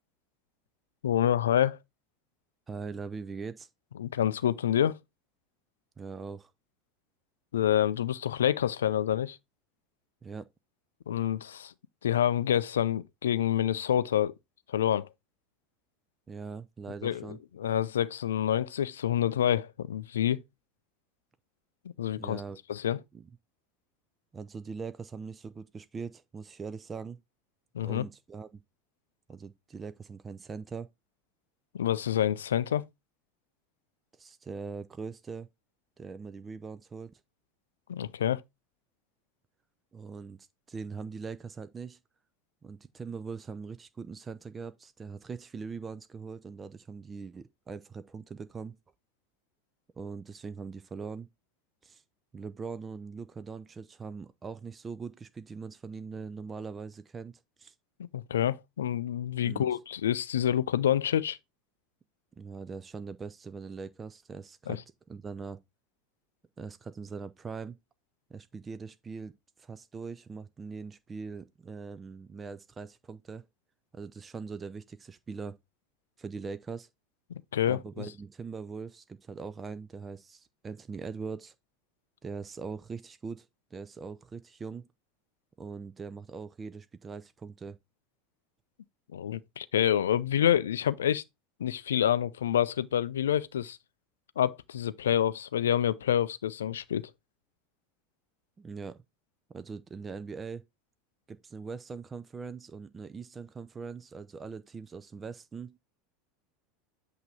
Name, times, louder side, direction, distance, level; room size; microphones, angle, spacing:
voice 1, 1.0-1.8 4.0-5.0 7.5-9.4 11.1-11.7 12.0-14.3 14.7-15.1 17.0-20.4 22.0-22.4 22.7-23.0 27.7-28.1 31.7-32.9 37.9-38.4 58.0-61.4 64.7-64.8 77.5-78.1 89.1-91.2 91.6-93.8 94.4-97.1, left 10 dB, 75° left, 0.4 m, -27 dB
voice 2, 2.7-3.7 6.0-6.5 10.2-10.5 16.3-17.4 22.2-22.6 23.1-23.3 24.3-27.2 27.8-28.6 29.3-30.9 34.2-35.5 36.0-37.2 39.9-42.0 42.6-48.8 50.0-51.3 51.8-52.0 52.3-57.3 57.6-57.7 59.4-59.7 62.4-64.8 65.1-65.6 66.6-67.8 68.3-69.3 69.6-73.4 73.9-75.6 76.2-76.9 77.7-81.5 82.2-83.5 83.7-84.9 85.6-87.8 98.6-99.0 99.5-100.6 101.3-105.8, right 5 dB, 20° right, 0.5 m, -41 dB
8.1 x 2.8 x 4.8 m
figure-of-eight pair, 80°, 0 cm